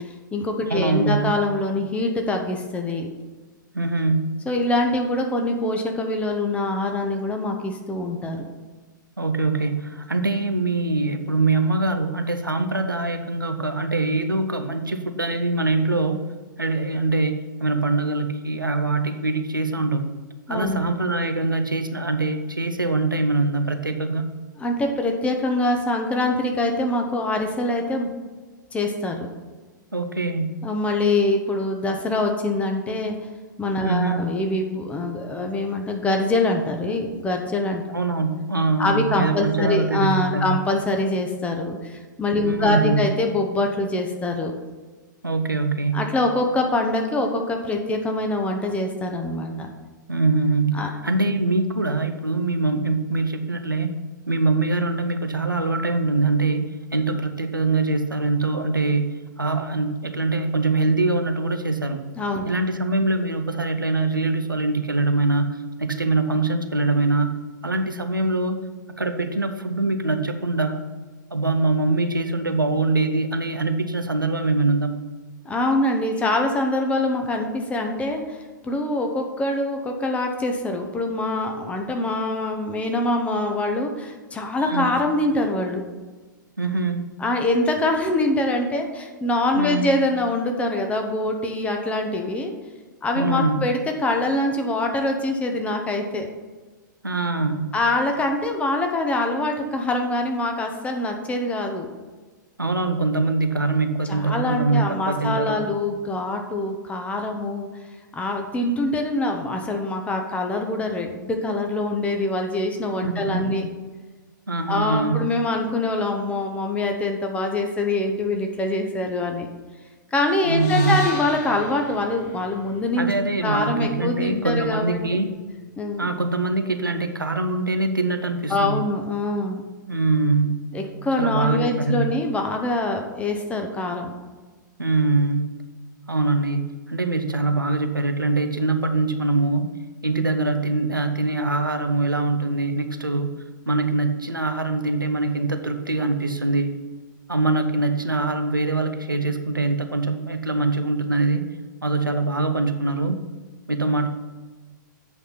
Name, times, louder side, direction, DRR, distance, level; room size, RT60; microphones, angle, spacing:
voice 1, 0.0-3.1 4.4-8.5 20.5-20.8 24.6-28.1 28.7-29.3 30.6-33.2 33.6-37.8 38.8-44.5 45.9-49.7 50.7-50.9 62.2-62.4 75.4-85.9 87.2-92.5 93.0-96.3 97.7-101.9 104.1-107.7 108.1-113.7 114.7-119.5 120.1-123.1 123.4-125.0 125.8-126.1 128.5-129.6 130.7-134.1, left 2 dB, 10° left, 3 dB, 1.0 m, -24 dB
voice 2, 0.7-1.3 3.7-4.2 9.2-16.2 16.6-20.0 20.5-24.3 29.9-30.5 33.8-34.2 37.9-40.6 42.4-43.1 45.2-46.1 50.1-53.9 54.3-62.0 62.5-68.6 69.0-70.8 71.3-75.0 84.7-84.9 86.6-87.1 89.6-89.9 93.1-93.7 97.0-97.7 102.6-105.6 113.0-113.5 114.5-115.3 120.4-121.0 123.0-125.3 126.0-128.8 129.9-130.7 131.2-132.2 134.8-135.5 136.1-143.3 143.7-146.8 147.3-151.5 151.8-153.2 153.7-154.1, right 3 dB, 90° right, 7 dB, 0.8 m, -23 dB
sound 1, 120.5-124.7, left 3 dB, 45° left, 1.0 m, -37 dB
8.2 x 5.1 x 5.8 m, 1.3 s
figure-of-eight pair, 110°, 11 cm